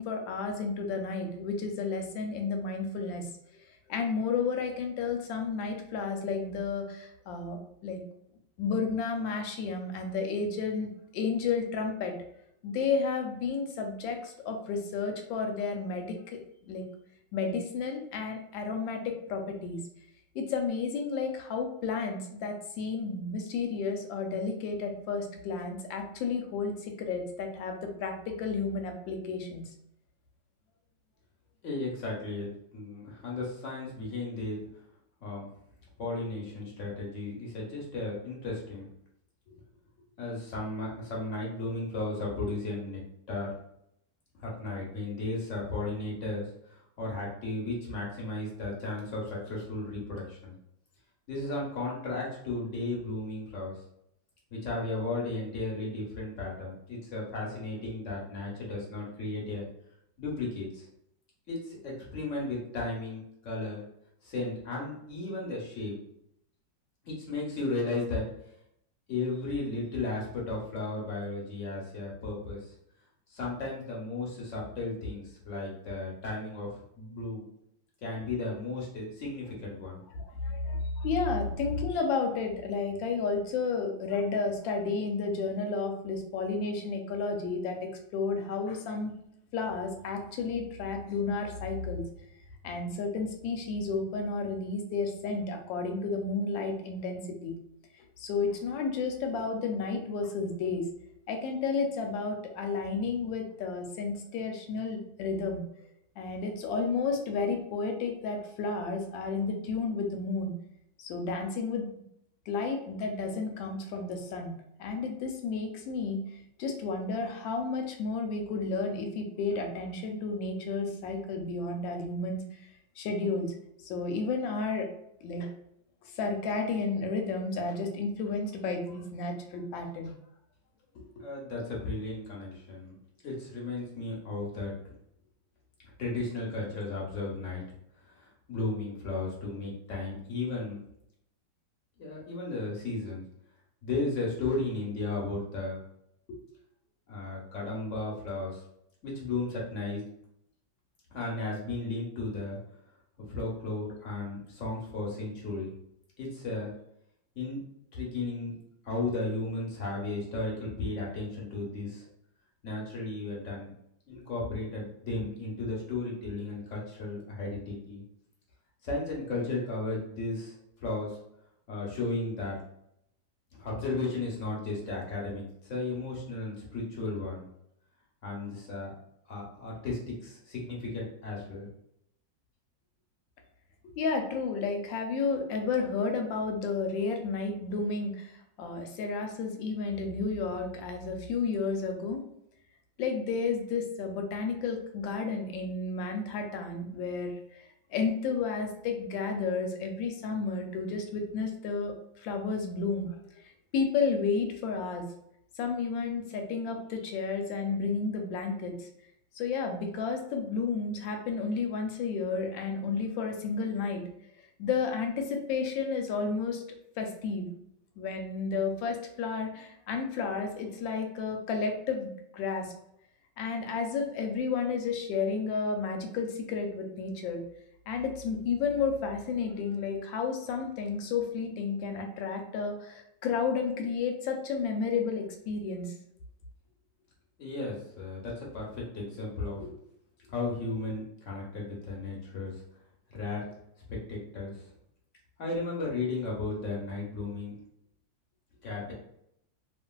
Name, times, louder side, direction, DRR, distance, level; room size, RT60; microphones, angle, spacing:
voice 1, 0.0-3.3 3.9-8.0 8.6-12.1 12.6-16.9 17.3-19.8 20.3-29.6 80.1-89.1 89.5-92.0 92.6-97.6 98.2-100.9 101.3-105.6 106.2-110.5 111.0-111.9 112.5-114.5 114.8-116.2 116.6-122.7 123.0-123.5 123.8-124.9 125.2-125.5 126.0-130.1 184.0-192.2 193.0-203.4 203.7-205.0 205.6-208.9 209.3-214.0 214.6-216.6 217.0-217.5 218.0-222.7 223.4-227.4 227.9-235.9, left 4 dB, 90° left, 4 dB, 1.3 m, -32 dB
voice 2, 31.6-34.6 35.2-35.5 36.0-38.9 39.5-39.6 40.2-43.0 43.3-43.5 44.4-50.5 51.3-53.8 54.5-59.6 60.2-60.9 61.5-63.9 64.2-66.0 67.0-68.2 69.1-72.7 73.3-77.4 78.0-80.0 130.9-133.0 133.2-134.7 136.0-137.6 138.1-140.8 142.0-143.2 143.8-145.8 147.1-148.6 149.0-150.0 151.1-152.6 153.2-155.7 156.2-156.7 157.4-157.6 157.9-158.6 158.8-162.1 162.6-163.7 164.1-168.0 168.8-171.2 171.7-172.6 173.6-177.4 178.2-178.9 179.3-181.7 237.4-239.7 240.3-242.6 243.1-243.5 243.9-244.7 245.4-247.5 248.6-248.9, left 3 dB, 55° left, -3 dB, 0.9 m, -35 dB
2.9 x 2.5 x 2.2 m, 0.75 s
omnidirectional pair, 2.0 m